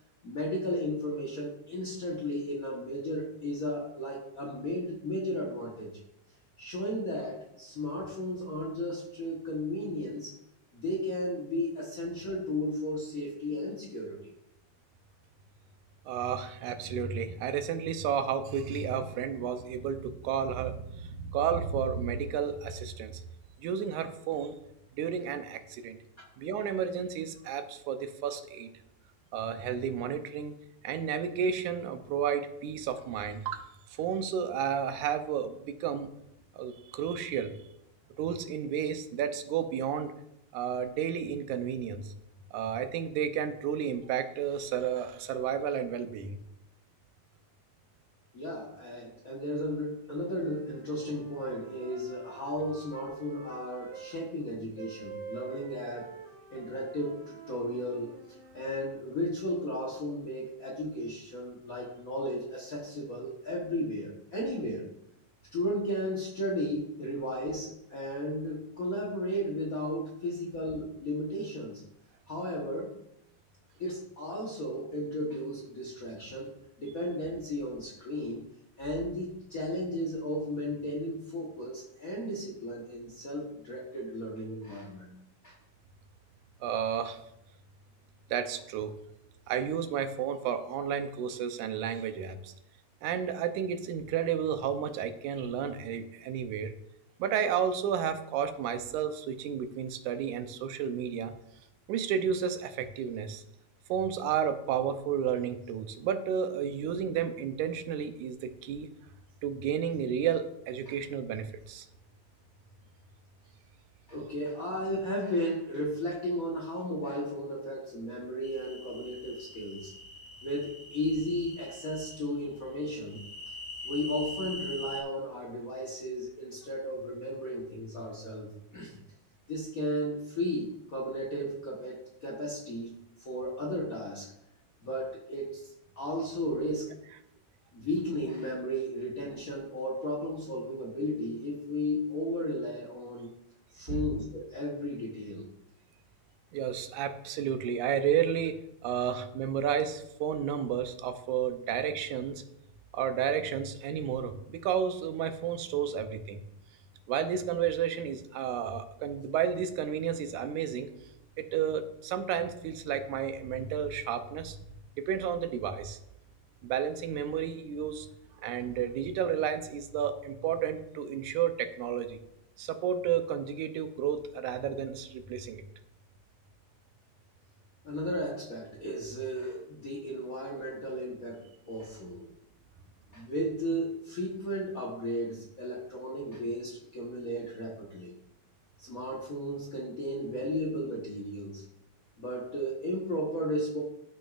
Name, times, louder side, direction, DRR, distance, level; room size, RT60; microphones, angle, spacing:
voice 1, 0.2-5.9 6.6-10.3 10.7-14.3 26.2-26.3 48.3-56.1 56.5-58.1 58.5-64.8 65.5-71.8 72.3-72.9 73.8-76.5 76.8-78.4 78.8-85.1 85.4-85.6 110.9-111.0 114.1-119.9 120.4-123.2 123.8-129.0 129.5-132.9 133.2-134.3 134.8-137.0 137.7-143.3 143.7-145.5 177.8-181.4 181.7-182.3 183.1-188.2 188.8-191.6 192.2-193.8, equal, 70° left, -3 dB, 0.8 m, -34 dB
voice 2, 16.1-23.2 23.6-24.5 25.0-26.0 26.4-28.7 29.3-30.6 30.8-33.6 34.0-36.1 36.6-37.5 38.2-40.1 40.5-42.1 42.5-46.4 86.6-87.2 88.3-88.9 89.5-92.5 93.0-96.7 97.2-101.3 101.9-103.4 103.9-108.9 109.4-111.9 143.9-144.0 146.5-152.4 152.9-156.4 157.1-160.9 161.4-164.6 165.0-166.0 166.6-168.1 168.4-172.2 172.6-175.6, right 8 dB, 90° right, 9 dB, 2.1 m, -32 dB
sound 1, 50.1-54.2 54.8-59.0, right 5 dB, 45° right, 2.2 m, -47 dB
sound 2, 118.4-122.1 123.1-125.0, left 1 dB, 50° left, 0.4 m, -43 dB
12.5 x 6.1 x 2.5 m, 0.79 s
omnidirectional pair, 3.4 m